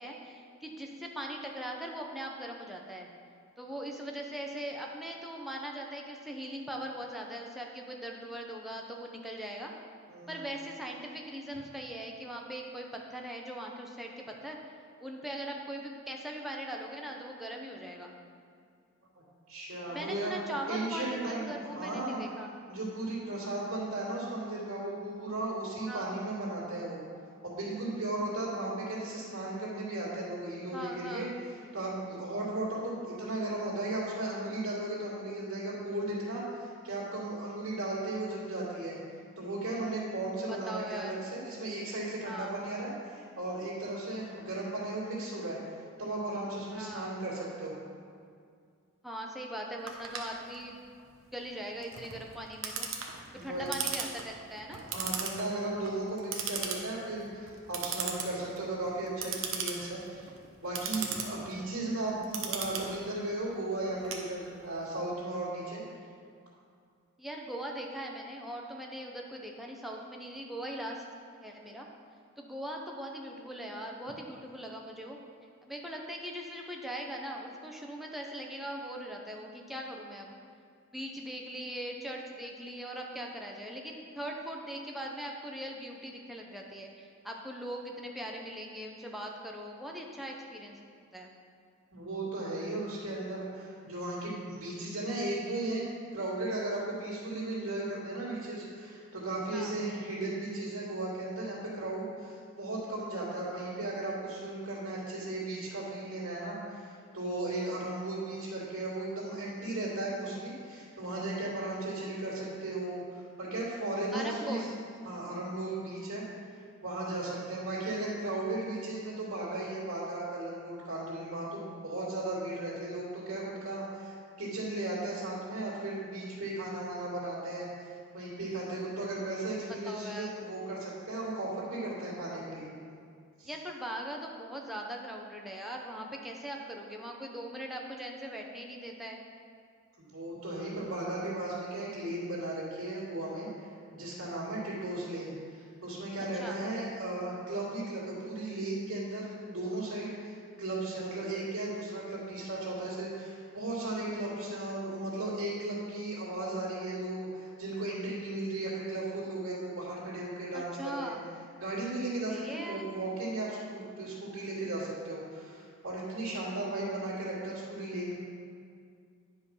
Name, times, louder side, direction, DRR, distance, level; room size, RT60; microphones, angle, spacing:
voice 1, 0.0-3.1 3.6-9.7 10.3-14.6 15.0-18.2 19.9-22.5 25.8-26.2 30.7-31.3 40.5-41.2 42.2-42.6 46.7-47.2 49.0-50.9 51.3-52.9 53.4-54.8 67.2-71.0 71.3-71.9 72.4-75.2 75.6-80.3 80.9-90.8 91.1-91.4 99.5-99.8 114.1-114.8 129.9-130.3 133.4-139.2 146.3-146.6 160.5-161.3 162.3-162.9, right 1 dB, ahead, -1 dB, 0.8 m, -40 dB
voice 2, 10.1-10.4 19.5-22.2 22.7-27.0 27.4-31.3 31.7-39.0 39.4-45.6 46.0-47.7 53.3-53.7 54.8-60.3 60.6-65.8 91.9-95.9 96.1-114.7 115.0-116.2 116.8-132.7 133.4-133.5 140.0-161.1 161.6-168.2, right 2 dB, 85° right, -10 dB, 2.4 m, -36 dB
Clock, 49.9-64.8, right 6 dB, 70° right, 1.0 m, -38 dB
10.0 x 5.2 x 5.6 m, 2.2 s
head